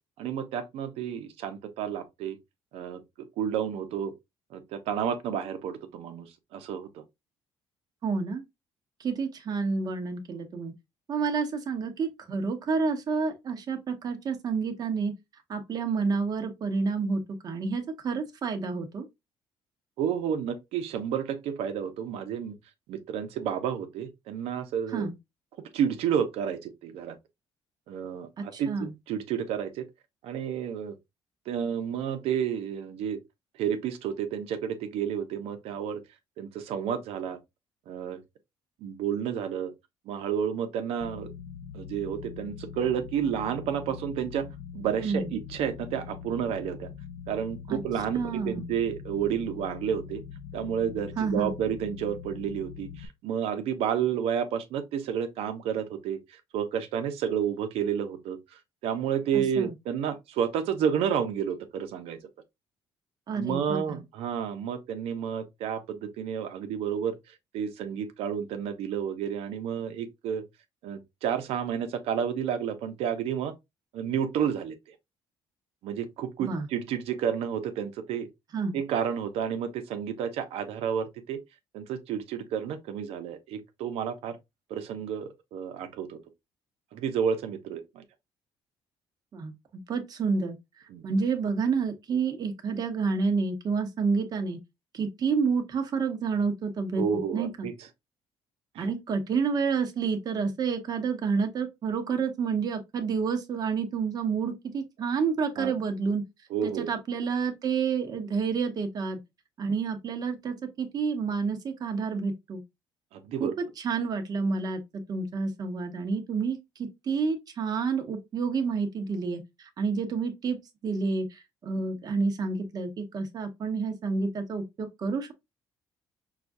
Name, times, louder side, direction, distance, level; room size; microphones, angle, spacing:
voice 1, 0.2-2.4 2.7-3.0 3.4-4.1 4.5-7.0 20.0-22.5 22.9-25.1 25.7-27.2 27.9-29.9 30.2-30.9 31.5-33.2 33.6-36.0 36.4-37.4 37.9-38.2 38.8-39.7 40.1-41.3 41.7-44.5 44.7-46.9 47.3-48.2 48.4-50.2 50.5-56.2 56.5-58.4 58.8-62.2 63.3-67.2 67.5-70.4 70.8-73.5 73.9-74.8 75.8-78.3 78.7-81.4 81.7-84.4 84.7-86.2 86.9-88.0 90.9-91.0 97.0-97.7 98.7-98.9 105.6-105.7 106.5-106.9 113.1-113.5, right 8 dB, 80° right, 0.8 m, -30 dB
voice 2, 8.0-8.4 9.0-10.7 11.1-15.1 15.5-19.1 24.9-25.1 28.4-28.9 45.0-45.3 47.7-47.8 48.1-48.7 51.2-51.5 59.3-59.7 63.3-64.0 76.4-76.7 78.5-78.8 89.3-89.5 89.9-90.6 91.0-94.6 94.9-97.0 97.3-97.7 98.8-106.2 106.6-109.2 109.6-112.6 113.4-120.6 120.8-125.3, right 5 dB, 40° right, 1.0 m, -29 dB
sound 1, 41.0-53.1, left 7 dB, 55° left, 0.6 m, -43 dB
5.8 x 2.4 x 2.6 m
cardioid pair, 135°, 10 cm